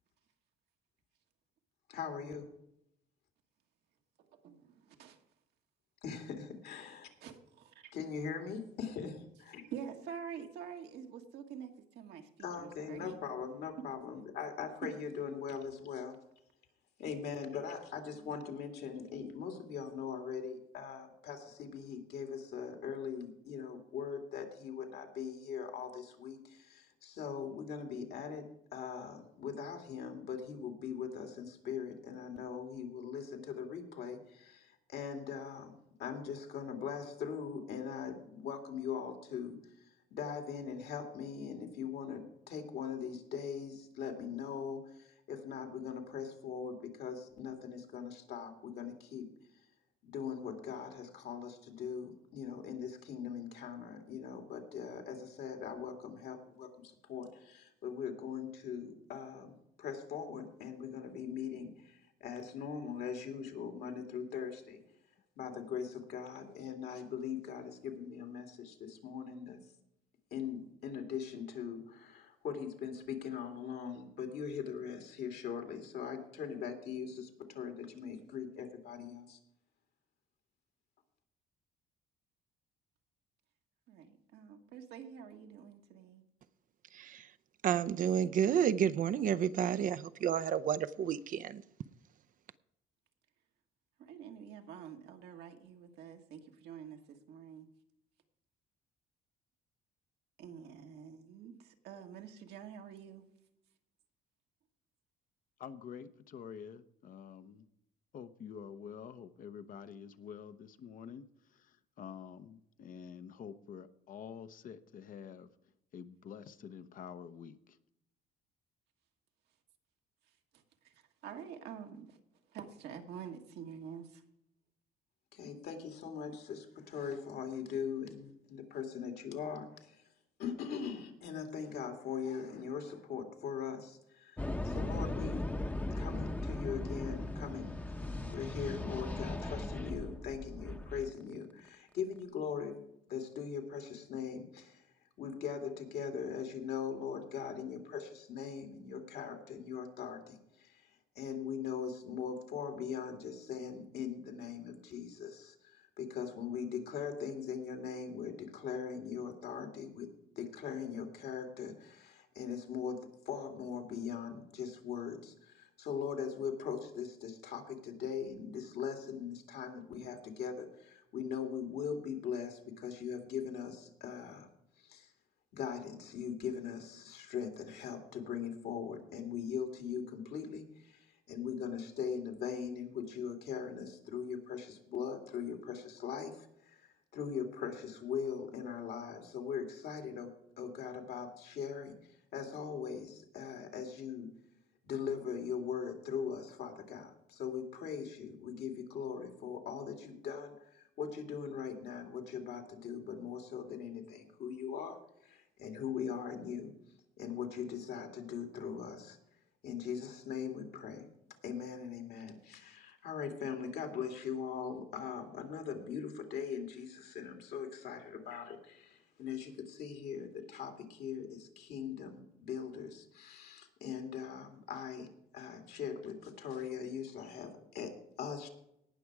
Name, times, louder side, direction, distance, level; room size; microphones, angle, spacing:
voice 1, 1.9-2.5 6.0-7.1 7.9-9.6 12.4-16.1 17.0-28.4 28.7-35.7 36.0-39.8 40.1-49.3 50.0-64.8 65.4-69.6 70.3-79.4 125.3-130.0 130.4-135.5 136.0-142.7 143.1-144.8 145.2-150.8 151.2-160.1 160.4-163.0 163.3-174.5 174.8-175.1 175.5-190.3 190.6-194.3 194.8-205.0 205.2-206.7 207.2-209.2 209.6-211.1 211.4-225.1 225.3-228.5, left 7 dB, 70° left, 2.3 m, -41 dB
voice 2, 4.2-5.2 7.2-7.9 9.7-13.1 14.8-14.9 18.1-18.4 83.9-86.2 94.0-97.7 100.4-103.2 120.5-122.2 122.5-124.2, right 8 dB, 75° right, 1.6 m, -48 dB
voice 3, 86.9-87.3 87.6-91.6, right 9 dB, 50° right, 0.6 m, -31 dB
voice 4, 105.6-107.6 108.1-115.5 115.9-117.8, left 7 dB, 55° left, 0.8 m, -48 dB
sound 1, 134.4-141.1, left 1 dB, 10° left, 0.8 m, -38 dB
18.0 x 6.2 x 4.7 m
cardioid pair, 110°, 17 cm